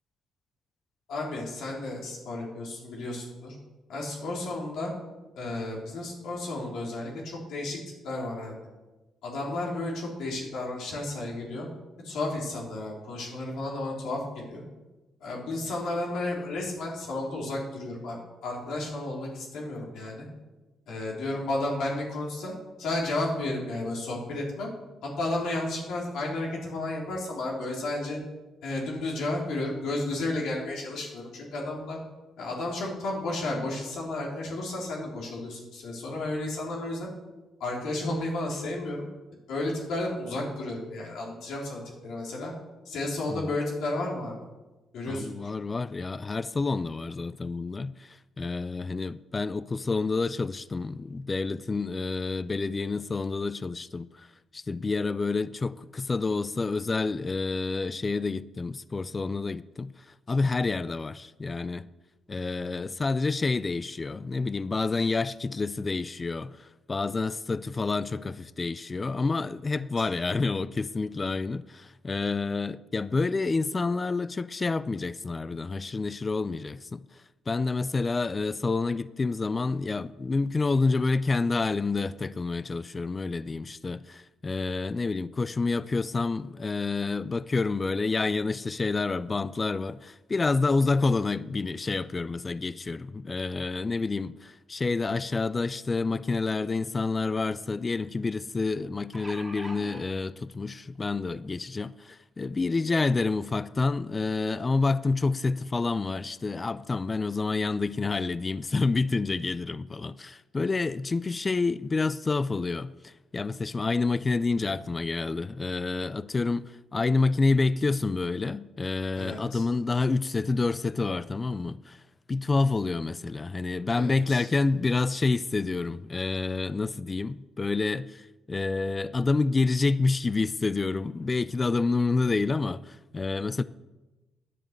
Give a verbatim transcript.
Abi sen de spor yapıyorsun biliyorsundur. Ben spor salonunda e, bizim spor salonunda özellikle çok değişik tipler var abi. Adamlar böyle çok değişik davranışlar sergiliyor. Ve tuhaf insanlar abi. Konuşmaları falan da bana tuhaf geliyor. E, bu insanlardan ben resmen salonda uzak duruyorum abi. Arkadaş falan olmak istemiyorum yani. E, diyorum bu adam benimle konuşsa sadece cevap veririm yani böyle sohbet etmem. Hatta adamla yanlışlıkla aynı hareketi falan yaparsam abi böyle sadece e, dümdüz cevap veriyorum. Göz göze bile gelmeye çalışmıyorum. Çünkü adamla ya adam çok tam boş abi. Boş insanla arkadaş olursan sen de boş oluyorsun bir süre sonra. Ben öyle insanlarla o yüzden arkadaş olmayı falan sevmiyorum. Öyle tiplerden uzak duruyorum yani. Anlatacağım sana tipleri mesela. Senin sonunda böyle tipler var mı abi? Abi Görüyorsundur. var var ya, her salonda var zaten bunlar. Ee, Hani ben okul salonunda da çalıştım. Devletin, e, belediyenin salonunda da çalıştım. İşte bir ara böyle çok kısa da olsa özel e, şeye de gittim. Spor salonuna da gittim. Abi her yerde var. Yani e, sadece şey değişiyor. Ne bileyim, bazen yaş kitlesi değişiyor. Bazen statü falan çok hafif değişiyor. Ama hep var yani, o kesinlikle aynı. Ee, Ya böyle insanlarla çok şey yapmayacaksın harbiden. Haşır neşir olmayacaksın. Ben de mesela e, salona gittiğim zaman ya mümkün olduğunca böyle kendi halimde takılmaya çalışıyorum. Öyle diyeyim işte. Ee, ne bileyim, koşumu yapıyorsam e, bakıyorum böyle yan yana işte şeyler var, bantlar var. Biraz daha uzak olana bir şey yapıyorum, mesela geçiyorum. Ee, ne bileyim, şeyde aşağıda işte makinelerde insanlar varsa, diyelim ki birisi makinelerin birini e, tutmuş, ben de geçeceğim. E, Bir rica ederim ufaktan. E, ama baktım çok seti falan var, işte abi tamam, ben o zaman yandakini halledeyim sen bitince gelirim falan. Böyle, çünkü şey biraz tuhaf oluyor. Ya mesela şimdi aynı makine deyince aklıma geldi. E, atıyorum, aynı makineyi bekliyorsun böyle. E, Evet. adamın daha üç seti dört seti var, tamam mı? Bir tuhaf oluyor mesela. Hani ben Evet. beklerken biraz şey hissediyorum. E, nasıl diyeyim? Böyle e, adamı gelecekmiş gibi hissediyorum. Belki de adamın umurunda değil ama e, mesela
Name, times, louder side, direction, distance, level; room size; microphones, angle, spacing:
voice 1, 1.1-3.5 3.9-4.9 5.4-7.8 8.0-8.6 9.2-11.7 12.0-14.6 15.2-20.3 20.9-22.5 22.8-24.7 25.0-28.2 28.6-32.0 32.4-37.1 37.6-39.0 39.5-42.5 42.9-44.4 44.9-45.3 69.7-70.0 114.5-114.6 119.1-119.6 123.9-124.5, left 2 dB, 80° left, 3.6 m, -32 dB
voice 2, 45.1-54.3 54.5-61.9 62.3-77.0 77.5-122.0 122.3-133.6, left 3 dB, 30° left, 0.3 m, -28 dB
sound 1, 98.8-100.0 100.9-101.0 101.4-101.5, right 1 dB, 15° right, 2.2 m, -42 dB
10.0 x 7.6 x 6.6 m
cardioid pair, 90°, 0 cm